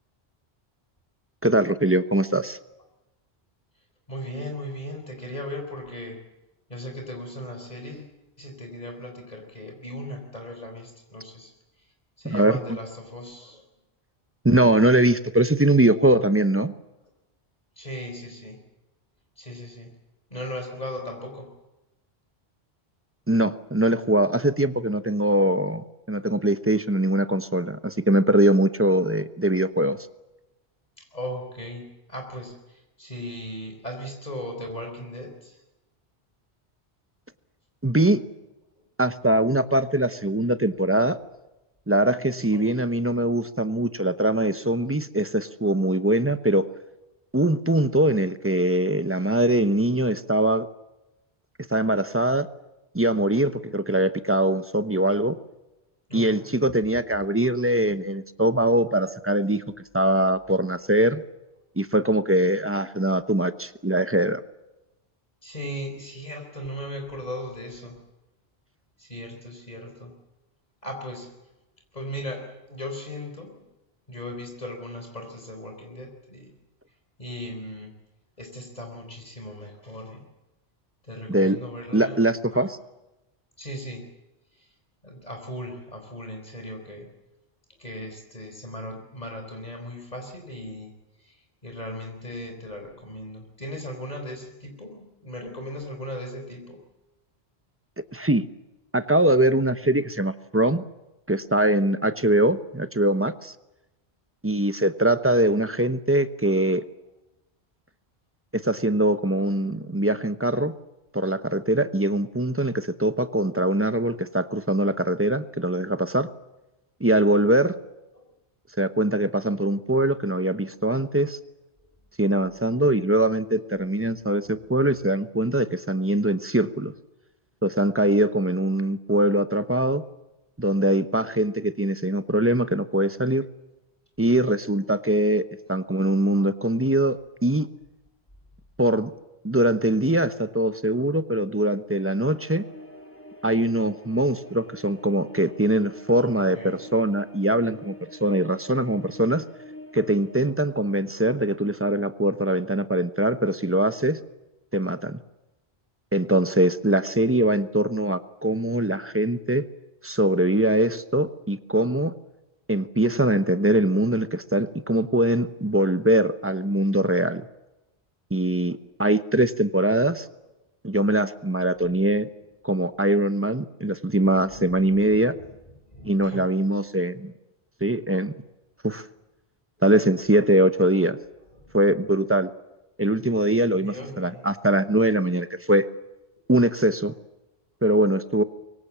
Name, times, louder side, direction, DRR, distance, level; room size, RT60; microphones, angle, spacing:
voice 1, 1.4-2.6 12.2-12.6 14.4-16.7 23.3-30.0 37.8-38.2 39.0-41.2 41.9-46.7 47.3-50.7 51.7-52.5 52.9-55.4 56.1-59.6 59.9-61.2 61.8-64.4 81.3-81.6 81.9-82.8 98.1-98.5 98.9-100.8 101.3-103.5 104.4-106.8 108.5-110.7 111.1-116.3 117.0-117.7 118.8-121.4 122.2-126.9 127.6-130.0 130.6-133.4 134.2-137.7 138.8-139.1 139.4-142.6 143.4-149.4 149.9-154.2 154.7-155.2 156.1-159.6 160.0-162.1 162.7-167.4 168.3-170.3 170.8-172.3 172.6-175.3 176.0-177.3 177.8-178.3 178.8-179.0 179.8-181.2 181.7-182.5 183.0-185.9 186.5-187.1 187.8-188.4, right 1 dB, 15° right, 11 dB, 0.9 m, -22 dB
voice 2, 4.1-6.2 6.7-8.1 8.4-11.5 12.2-13.6 17.8-18.6 19.4-19.9 20.3-21.5 31.0-35.6 42.5-42.7 56.1-56.5 63.0-63.1 65.4-68.0 69.0-70.2 70.8-71.3 71.9-73.6 74.1-76.5 77.2-77.9 78.4-80.2 81.0-82.2 82.5-82.7 83.6-84.1 85.0-87.1 87.8-90.9 91.2-91.3 91.6-96.8 122.0-122.2 146.2-146.8 171.9-172.0 174.5-175.4 175.9-176.6 181.6-181.8 183.8-184.5, left 1 dB, 40° left, 3 dB, 4.4 m, -37 dB
sound 1, 142.3-150.5, left 1 dB, 10° left, 2.3 m, -45 dB
25.0 x 23.5 x 7.4 m, 0.99 s
omnidirectional pair, 1.1 m